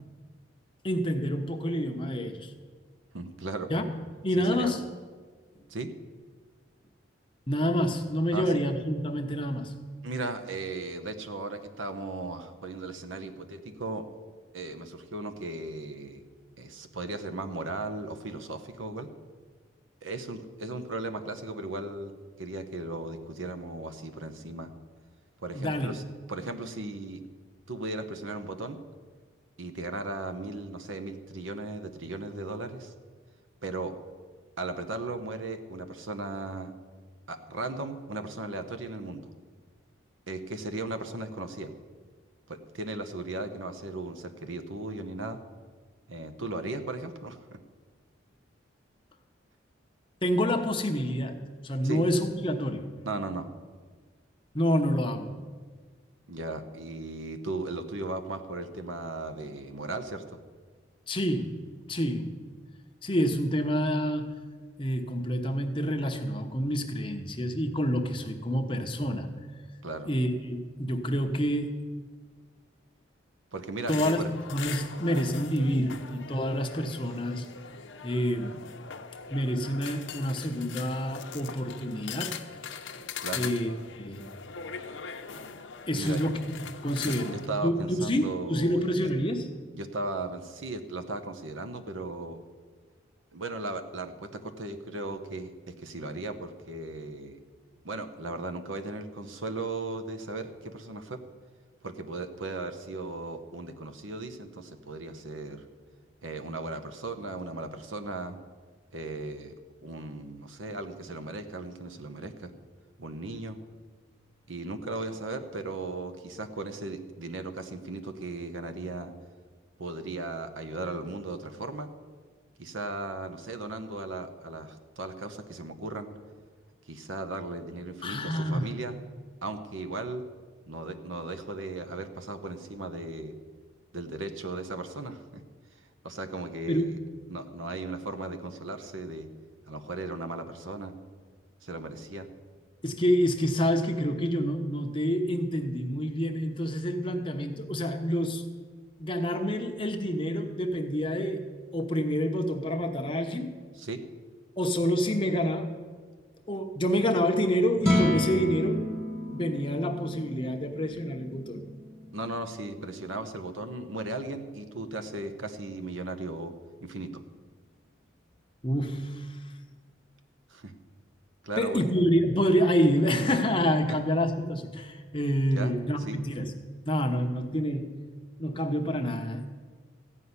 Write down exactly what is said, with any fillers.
entender un poco el idioma de ellos. Claro, ¿Ya? Y sí, nada sería. más, ¿Sí? nada más, no me Ah, llevaría sí. absolutamente nada más. Mira, eh, de hecho, ahora que estábamos poniendo el escenario hipotético, eh, me surgió uno que es- podría ser más moral o filosófico, igual. Es un, es un problema clásico, pero igual quería que lo discutiéramos así por encima. Por ejemplo, Dale. s- por ejemplo, si tú pudieras presionar un botón y te ganara mil, no sé, mil trillones de trillones de dólares, pero al apretarlo muere una persona ah, random, una persona aleatoria en el mundo, eh, que sería una persona desconocida. Pues tiene la seguridad de que no va a ser un ser querido tuyo ni nada. Eh, ¿tú lo harías, por ejemplo? Tengo la posibilidad, o sea, no es Sí. obligatorio. No, no, no. No, no lo hago. Ya, y tú, lo tuyo va más por el tema de moral, ¿cierto? Sí, sí, sí, es un tema eh, completamente relacionado con mis creencias y con lo que soy como persona. Claro. Eh, yo creo que Porque mira, todas las por, personas merecen vivir y todas las personas eh, merecen una segunda oportunidad. claro. Eh, Eso Mira, es lo que yo, yo considero. estaba ¿Tú, tú sí? ¿Tú sí lo pensando, presionarías? yo estaba, sí, lo estaba considerando, pero bueno, la, la respuesta corta yo creo que es que sí lo haría porque, bueno, la verdad nunca voy a tener el consuelo de saber qué persona fue, porque puede, puede haber sido un desconocido, dice, entonces podría ser eh, una buena persona, una mala persona, eh, un, no sé, alguien que se lo merezca, alguien que no se lo merezca, un niño. Y nunca lo voy a saber, pero quizás con ese di- dinero casi infinito que ganaría podría ayudar al mundo de otra forma. Quizás, no sé, donando a, la- a las, todas las causas que se me ocurran. Quizás darle dinero infinito a su familia, Ah, aunque igual no, de- no dejo de haber pasado por encima de, del derecho de esa persona. O sea, como pero que no, no hay una forma de consolarse de a lo mejor era una mala persona, se lo merecía. es que, es que sabes que creo que yo no, no te entendí muy bien. Entonces el planteamiento, o sea, los ganarme el, el dinero dependía de oprimir el botón para matar a alguien, ¿Sí? o solo si me ganaba, o yo me ganaba el dinero y con ese dinero venía la posibilidad de presionar el botón. No, no, no, si presionabas el botón, muere alguien y tú te haces casi millonario infinito. Uf. Claro, Pe- Y porque... podría, podría ahí cambiar la situación. Eh, ¿Ya? no, ¿Sí? mentiras. No, no, no tiene, no cambio para nada.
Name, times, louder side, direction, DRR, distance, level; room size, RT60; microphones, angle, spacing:
voice 1, 0.8-2.5 3.7-3.8 4.2-4.8 7.5-9.7 25.5-26.0 50.2-51.4 51.6-52.9 54.5-55.3 61.1-61.6 61.9-62.4 63.0-64.4 64.8-69.3 70.1-71.8 73.9-74.2 74.5-77.4 78.0-78.6 79.3-82.4 83.3-83.7 84.0-84.3 85.9-86.4 86.8-89.5 128.0-128.8 136.7-137.0 142.8-148.4 149.0-151.4 151.7-153.5 154.6-155.7 156.5-158.8 159.3-161.6 168.6-169.4 171.6-176.5 176.9-178.0 178.4-179.5, equal, 25° left, 5 dB, 1.0 m, -28 dB
voice 2, 3.1-3.7 4.4-4.8 5.7-5.9 8.3-8.6 10.0-14.1 14.5-16.2 16.6-19.1 20.0-22.1 22.4-24.7 25.4-26.0 26.3-27.2 27.7-28.8 29.6-32.9 33.6-33.9 34.6-36.7 37.3-39.3 40.3-41.7 42.5-45.4 46.1-47.4 51.8-52.0 53.0-53.5 56.3-60.4 69.8-70.1 73.5-74.3 83.2-83.5 85.9-86.2 87.0-88.8 89.7-92.4 93.3-97.4 97.8-101.2 101.8-105.6 106.2-108.4 108.9-109.6 109.8-112.5 113.0-113.6 114.5-119.1 119.8-121.9 122.6-126.1 126.9-129.0 129.4-130.2 130.7-133.3 133.9-135.4 136.0-137.0 137.3-139.3 139.7-140.9 141.6-142.3 153.8-154.0 162.1-166.5 166.8-167.2 170.5-170.7 171.4-171.8 175.5-176.2, right 2 dB, 90° right, 8 dB, 1.0 m, -36 dB
sound 1, 73.9-87.5, left 7 dB, 80° left, 0.8 m, -41 dB
sound 2, 157.8-164.1, left 1 dB, 15° right, 2.0 m, -32 dB
14.5 x 5.7 x 9.6 m, 1.5 s
head